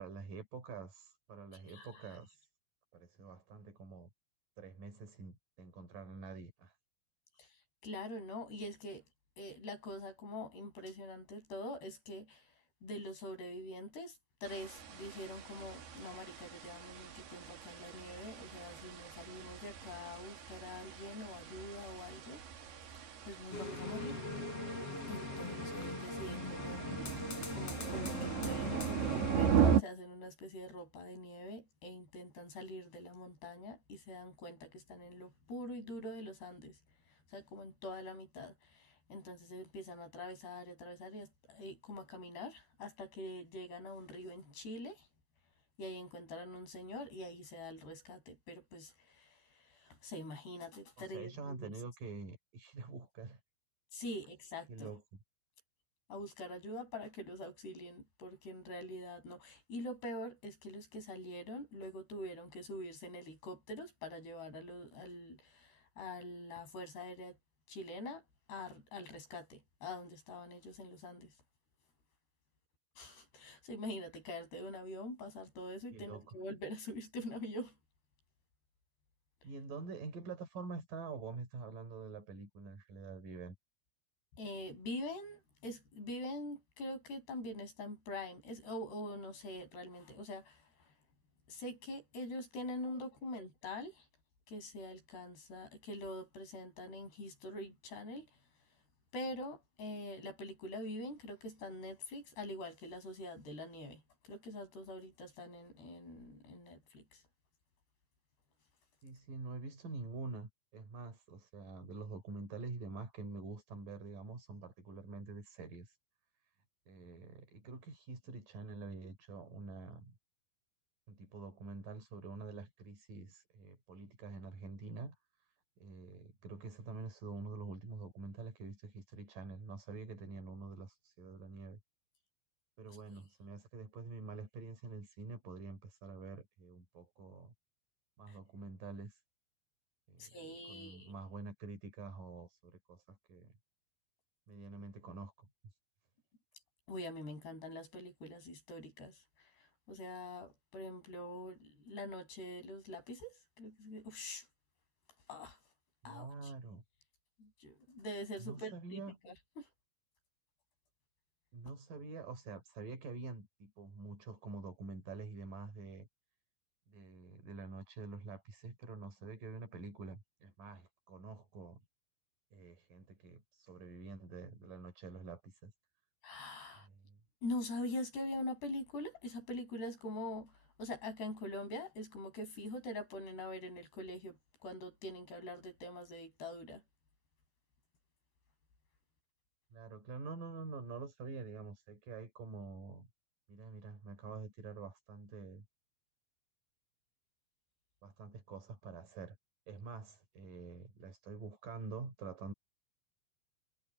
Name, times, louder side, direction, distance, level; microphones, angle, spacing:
voice 1, 0.0-2.5 2.9-4.1 4.6-6.8 51.0-53.4 54.7-55.0 75.9-76.4 79.4-83.6 93.2-93.5 109.0-116.0 116.9-120.2 121.1-125.5 125.8-131.8 132.8-137.5 138.2-139.2 140.1-140.3 140.7-143.5 144.5-145.8 156.0-156.8 158.4-159.1 161.5-166.1 166.9-171.8 172.5-175.7 176.8-177.2 189.7-193.1 193.5-195.7 198.0-199.4 199.7-202.5, right 4 dB, 60° right, 5.6 m, -47 dB
voice 2, 7.8-9.0 9.4-12.4 12.8-14.1 14.4-22.4 23.2-24.2 25.1-26.8 27.5-36.7 37.3-45.0 45.8-49.3 49.8-51.7 53.9-54.9 56.1-65.7 66.0-67.4 67.7-68.2 68.5-71.3 73.0-77.7 84.4-90.6 91.5-93.9 94.5-98.3 99.1-104.0 104.3-107.0 140.2-141.1 146.9-149.1 149.9-154.4 155.3-155.6 156.0-156.3 157.4-159.0 159.2-159.7 176.2-176.9 177.4-180.5 180.8-184.4 184.6-186.8, left 1 dB, 85° left, 10.0 m, -45 dB
sound 1, 14.5-29.8, right 8 dB, 75° right, 4.5 m, -37 dB
sound 2, 23.5-29.8, left 2 dB, 40° left, 4.7 m, -41 dB
omnidirectional pair, 4.5 m